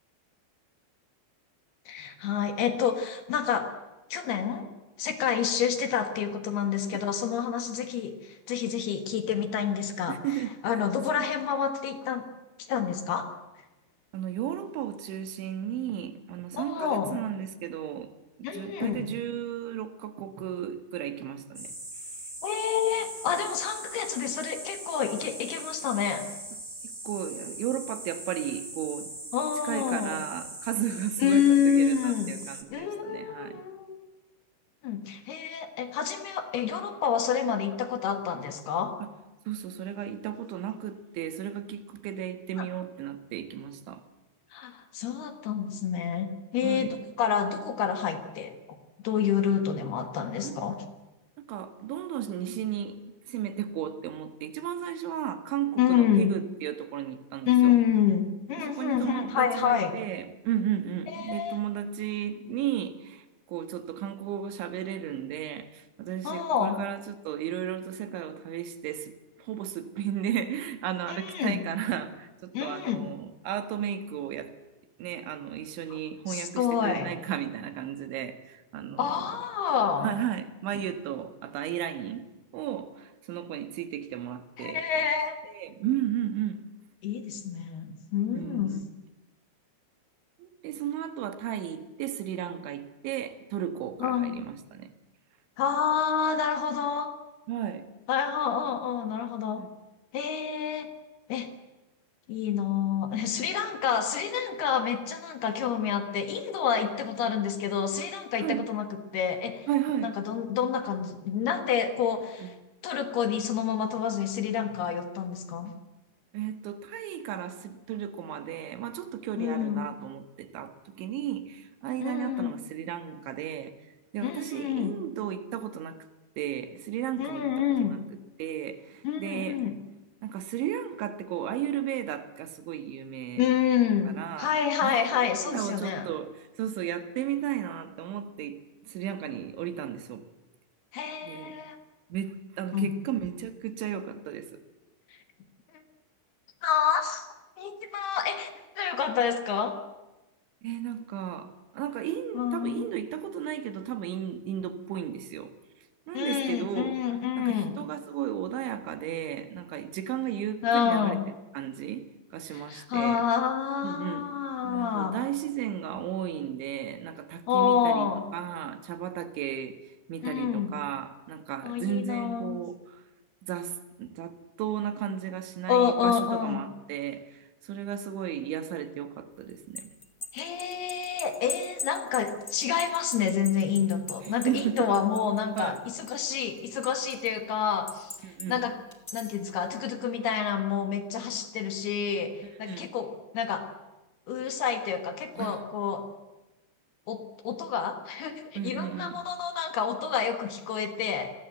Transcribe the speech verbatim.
はい。えっと、なんか、去年、世界一周してたっていうことなんですけど、その話ぜひ、ぜひぜひ聞いてみたいんですが、あの、どこら辺回っていったん、来たんですか？あの、ヨーロッパを中心に、あの、おさんかげつなんですけど、ー、じゅ、大体うん。じゅうろっかこくぐらい行きましたね。ええー、あ、でもさんかげつでそれ結構いけ、いけましたね。結構、ヨーロッパってやっぱり、こう、あ近いかあ、ら数がうすごい稼げるなっていうーん、感じでしたね。はい。うーん。へえ、え、はじめは、え、ヨーロッパはそれまで行ったことあったんですか？あ、そうそう、それが行ったことなくって、それがきっかけで行ってみようってなって行きました。あ、そうだったんですね。えー、どはい。こから、どこから入って、どういうルートで回ったんですか？なんか、どんどん西に攻めていこうって思って、一番最初は韓う国のテグっていん。うところに行ったんうですよ。ん。うん、で、そこにうん、うん。友はい、達がいはい。て、うんうんえうん。で、友達に、こう、ちょっと韓国語喋れるんで、ー、私、これかあらちょっといろいろと世界を旅して、すほぼすっぴんであの、歩きあ、たいから、ちょっとあうん、うん。の、アートメイクをやっ、ね、あの、一緒に翻すごい。訳してくれないかみたいな感じで、あの、はいはあい、眉と、あとアイラインを、その子についてきてもらっあ、へて、え、で、うんうんうん。いいですね。ううん。ん。で、その後はタイ行って、スリランカ行って、トルコから入りましあたね。あー、なるほど。はい。ああ、ああ、なるほど。へえ、え、いいなぁ。えスリランカ、スリランカめっちゃなんか興味あって、インドは行ったことあるんですけど、スリランカ行っはい。たことなくって、はいえ、なんかどはい。ん、どんな感じ、なんでこう、トルコにそのまま飛ばずにスリランカ寄ったんですか？えっと、タイからストルコまで、まあ、ちょっと距う離あるなとん、思ってた時に、う間にあったのがスん、リランカで、で、う私、インん、ド行ったことなくって、スリランうカも行ったことなくっん、て、うん、で、うん、なんかスリランカってこう、アーユルヴェーダがすごい有う名だかん。はら、いアーユルはいはい、そうヴェーダをちょっですよね。と、そうそう、やってみたいなって思って、スリランカに降りたんですよ。へで、え、め、あの、結果うん。めちゃくちゃ良かったです。ああ、いいなぁ。え、どうよかったですか？えーなんか、なんかイうン、多分インドん。行ったことないけど、多分イン、インドっぽいんですよ。なうんですけん、うど、ん、なんか人がすうん。ごい穏やかで、なんか時間がゆっくり流れてるあ感じがしましあ。て、うんうん。であと大自あ。然が多いんで、なんかお滝見たりとー。か、茶畑見うたりとん。か、なんかあ、いい全然な。こう、雑、雑踏な感じがしなおい場所とかもあっお、て、それがすごい癒されてよかったですね。へえ、えー、なんか違いますね、全然インドと。なんかインドはもうなんかは忙しい、忙しいというか、い。うんうん。なんか、なんていうんですか、トゥクトゥクみたいなのもめっちゃ走ってるし、なんか結うん。構、なんか、うるさいというか、結構こう、お、音が うんいろんなもうんののなんか音がよく聞こえて、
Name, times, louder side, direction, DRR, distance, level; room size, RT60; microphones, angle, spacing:
voice 1, 1.9-3.7 4.1-4.7 5.0-10.2 10.6-12.3 12.6-13.3 16.6-17.2 18.4-19.1 22.4-26.3 29.3-30.2 31.2-32.3 32.7-34.0 34.8-38.9 42.6-42.7 44.5-48.5 49.0-50.8 55.8-56.3 57.5-59.9 61.1-61.6 66.2-66.8 71.1-71.6 72.5-73.1 76.3-77.1 79.0-80.1 84.6-85.4 87.0-88.7 94.0-94.4 95.6-97.1 98.1-99.6 100.1-100.9 101.3-101.5 102.3-108.9 109.1-109.7 110.0-112.5 112.8-115.7 119.4-119.9 122.0-122.6 124.2-125.0 127.2-128.0 129.0-129.8 133.4-136.1 140.9-141.8 142.7-142.9 145.1-145.2 146.6-147.3 147.6-149.8 152.3-152.9 156.1-157.8 160.6-161.2 162.5-165.2 167.5-168.3 170.2-170.7 171.6-172.6 175.7-176.6 180.3-188.1 188.5-188.8 189.1-193.7 194.3-196.0 197.1-201.3, left 8 dB, 65° left, 8 dB, 3.4 m, -28 dB
voice 2, 10.1-10.8 11.1-11.3 14.1-18.1 18.4-21.7 26.8-29.1 29.6-33.7 39.0-39.1 39.5-44.0 46.6-46.9 50.4-50.6 51.5-57.7 58.6-74.5 75.0-79.3 80.0-84.9 85.5-86.6 88.3-88.8 90.4-94.9 97.5-97.9 99.6-99.7 108.4-108.7 109.7-110.2 112.4-112.5 116.3-123.7 124.1-126.0 126.4-128.0 128.4-129.6 130.2-133.4 134.1-134.5 134.8-140.3 141.2-141.6 142.1-144.6 150.6-155.5 156.1-157.0 157.4-161.2 161.5-163.3 163.8-164.2 164.6-173.0 173.4-179.9 184.2-185.0 185.6-185.8 188.2-188.6 192.6-192.9 195.4-195.6 198.6-199.2, right 10 dB, 80° right, 9 dB, 3.9 m, -34 dB
sound 1, 21.5-32.6, right 1 dB, 30° right, 0.5 m, -41 dB
sound 2, 179.5-185.8 186.1-187.3 187.9-188.5 188.9-189.4, left 4 dB, 40° left, 0.8 m, -40 dB
29.5 x 21.0 x 8.0 m, 1.1 s
omnidirectional pair, 5.4 m